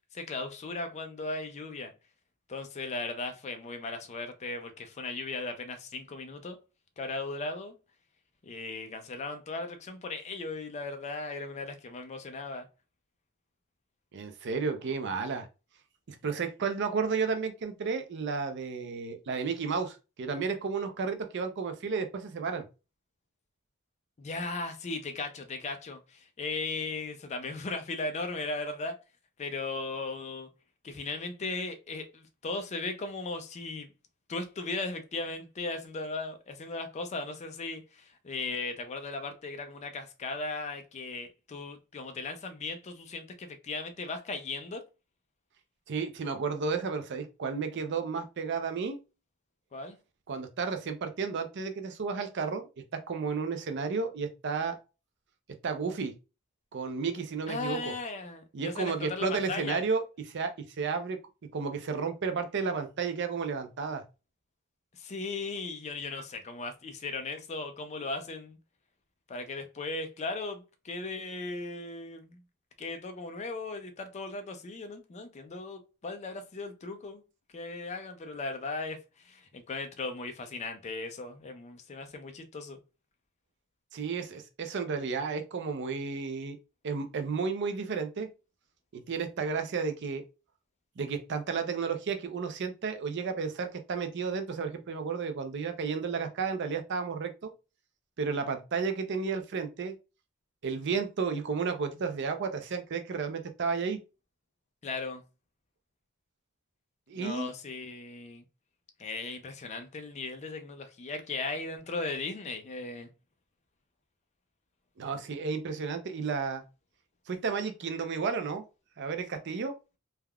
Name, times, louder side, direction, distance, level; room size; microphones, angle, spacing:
voice 1, 0.1-1.9 2.5-6.6 7.0-7.7 8.4-12.7 24.2-29.0 29.4-30.5 30.8-33.9 34.3-44.8 49.7-50.0 57.5-59.8 65.0-68.6 69.3-72.4 72.8-77.2 77.5-79.0 79.2-82.8 104.8-105.2 107.1-108.4 109.0-113.1, left 3 dB, 35° left, 0.4 m, -37 dB
voice 2, 14.1-15.5 16.1-22.6 45.9-49.0 50.3-52.7 52.9-54.8 55.6-56.1 56.7-57.9 58.5-61.2 61.5-64.0 83.9-86.6 86.8-88.3 88.9-90.2 91.0-97.5 98.2-99.9 100.6-104.0 107.1-107.5 115.0-116.6 117.3-118.6 119.0-119.7, right 5 dB, 55° right, 0.5 m, -32 dB
3.3 x 2.3 x 2.2 m
head